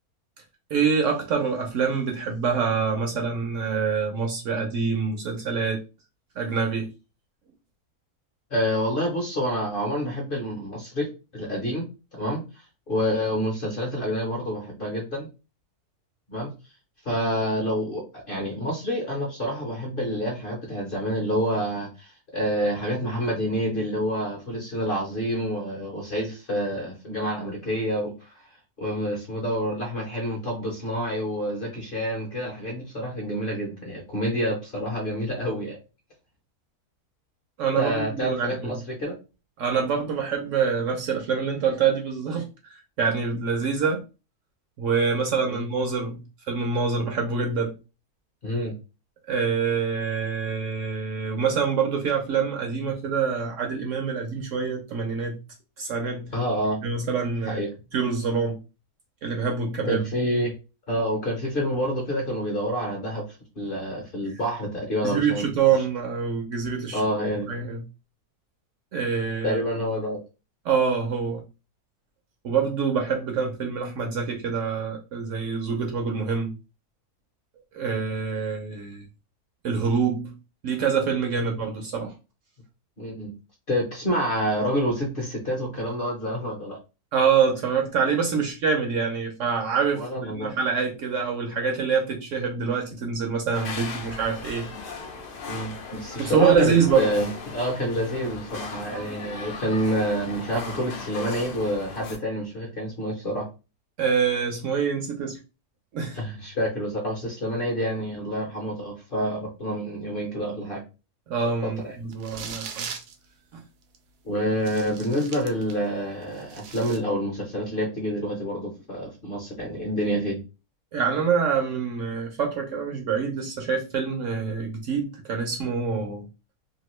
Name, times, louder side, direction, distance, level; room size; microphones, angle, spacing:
voice 1, 0.7-5.8 6.4-6.9 37.6-38.8 39.6-44.0 44.8-47.8 49.3-55.4 55.8-56.3 56.8-57.6 57.9-58.6 59.2-60.0 65.0-67.0 67.5-67.8 68.9-69.6 70.6-71.4 72.4-76.5 77.7-79.1 79.6-80.3 80.6-82.1 87.1-94.7 96.2-97.1 104.0-105.4 105.9-106.2 111.3-112.9 113.5-113.6 120.9-126.3, right 6 dB, 65° right, 0.8 m, -25 dB
voice 2, 8.5-11.9 12.1-12.4 12.9-15.3 16.3-16.5 17.0-28.5 28.8-35.8 37.7-39.2 45.5-45.6 48.4-48.7 56.3-56.8 57.4-57.7 59.8-60.5 60.9-63.2 63.6-65.5 66.9-67.5 69.4-70.2 83.0-83.3 83.7-86.8 89.9-90.5 95.5-103.5 106.1-110.8 111.6-111.9 114.2-120.4, equal, 45° left, 0.7 m, -28 dB
sound 1, 93.5-102.2, left 4 dB, 80° left, 0.5 m, -38 dB
sound 2, 112.1-113.2 113.9-114.0 114.6-115.9 116.2-117.0, right 7 dB, 90° right, 1.1 m, -38 dB
2.8 x 2.4 x 3.0 m
omnidirectional pair, 1.7 m